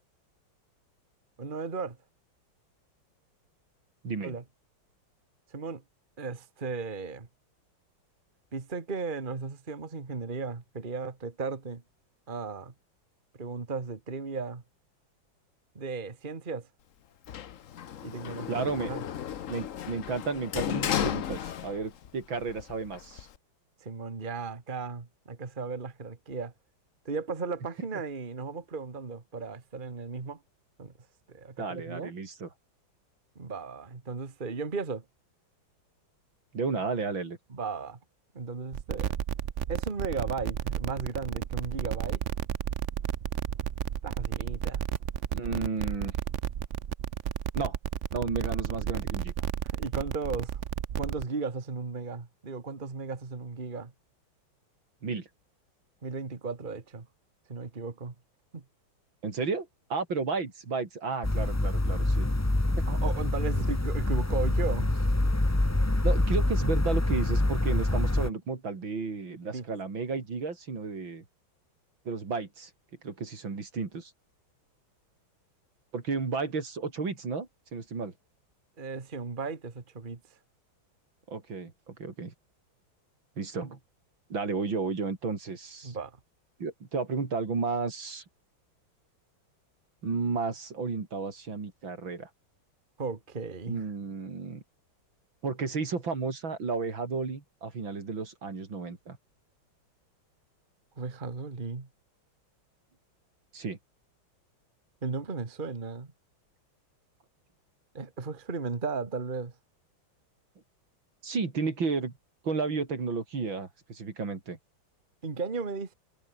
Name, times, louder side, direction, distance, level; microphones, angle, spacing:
voice 1, 1.4-2.0 4.2-4.4 5.5-5.8 6.2-7.3 8.5-11.8 12.3-12.7 13.4-14.6 15.8-16.7 18.0-19.0 23.8-26.5 27.1-30.4 30.8-30.9 31.3-32.1 33.4-35.1 37.5-38.0 38.3-39.1 39.7-42.2 44.0-44.9 49.8-50.6 50.9-53.9 56.0-57.1 57.5-58.1 58.5-58.6 62.9-65.1 69.5-69.7 78.8-80.2 85.8-86.2 93.0-93.8 101.0-101.9 105.0-106.1 107.9-109.5 115.2-115.9, right 4 dB, 25° right, 1.9 m, -36 dB
voice 2, 4.0-4.4 18.5-19.0 19.5-23.3 31.6-32.5 36.5-37.4 45.3-46.1 47.5-47.8 48.1-49.3 55.0-55.3 59.2-62.3 62.8-62.9 66.0-71.2 72.1-72.7 73.0-74.1 75.9-78.1 81.3-82.3 83.4-83.8 84.3-86.0 86.6-88.2 90.0-92.3 93.7-94.6 95.4-99.2 103.5-103.8 111.2-112.1 112.4-114.6, right 4 dB, 75° right, 4.3 m, -33 dB
Sliding door, 17.3-22.1 22.4-23.4, left 9 dB, 55° left, 1.0 m, -34 dB
sound 1, 38.7-51.2, right 9 dB, 55° right, 0.9 m, -32 dB
sound 2, 61.2-68.3, left 1 dB, 10° left, 1.1 m, -26 dB
omnidirectional pair, 2.2 m